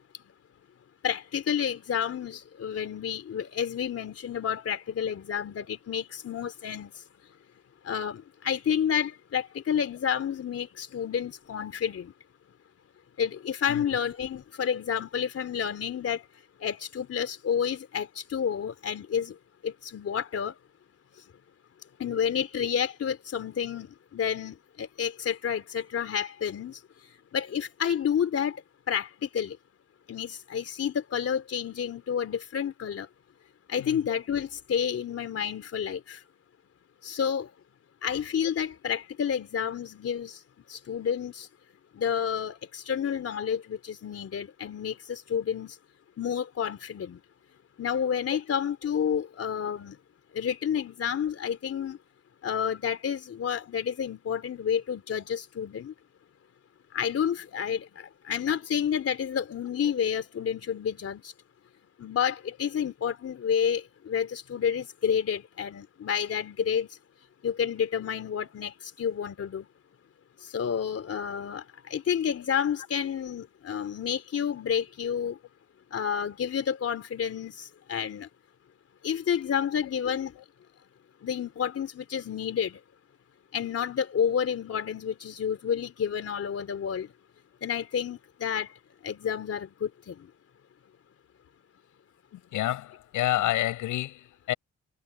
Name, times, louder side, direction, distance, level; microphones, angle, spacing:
voice 1, 1.0-6.9 7.8-12.1 13.2-16.2 16.6-19.3 19.6-20.5 22.0-23.9 24.1-26.8 27.3-28.6 28.9-29.6 30.1-33.1 33.7-36.2 37.0-37.5 38.0-40.4 40.7-41.5 41.9-45.8 46.2-47.2 47.8-50.0 50.3-52.0 52.4-55.9 56.9-61.3 62.0-66.9 67.4-69.6 70.4-71.6 71.9-75.4 75.9-78.3 79.0-80.3 81.2-82.8 83.5-87.1 87.6-88.7 89.0-90.1, left 8 dB, 50° left, 3.4 m, -30 dB
voice 2, 92.5-94.5, left 14 dB, 85° left, 6.3 m, -28 dB
cardioid pair, 90°, 30 cm